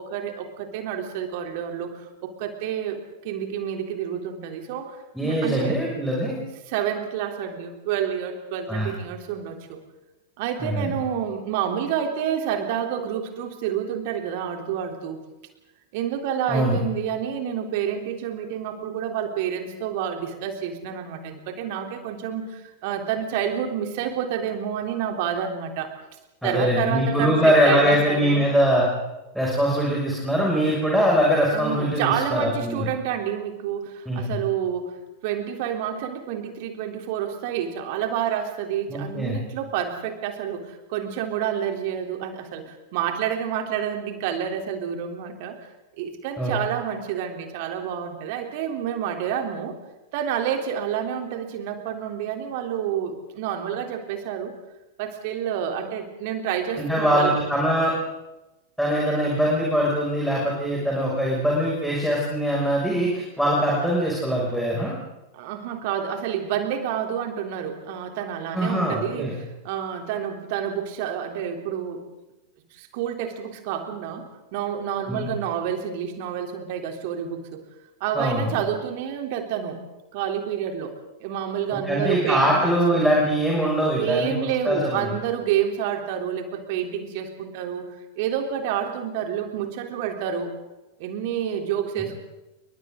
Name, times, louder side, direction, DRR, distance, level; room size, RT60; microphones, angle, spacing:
voice 1, 0.0-3.0 3.2-5.0 5.2-5.8 6.7-9.8 10.4-15.2 15.9-25.9 26.4-28.5 31.5-34.9 35.2-45.7 46.0-49.8 50.1-54.5 55.0-57.4 65.3-72.0 72.7-77.6 78.0-79.8 80.1-83.2 84.0-90.5 91.0-92.2, right 9 dB, 50° right, 4 dB, 3.7 m, -29 dB
voice 2, 5.1-6.4 8.7-8.9 10.6-10.9 16.5-16.8 26.4-28.9 29.3-32.9 34.0-34.4 38.9-39.4 46.4-46.5 56.7-57.9 58.8-64.9 68.5-69.3 75.1-75.3 78.1-78.5 81.8-84.3 84.6-85.1, equal, ahead, -4 dB, 6.6 m, -22 dB
29.5 x 24.5 x 3.9 m, 1.0 s
figure-of-eight pair, 90°, 0 cm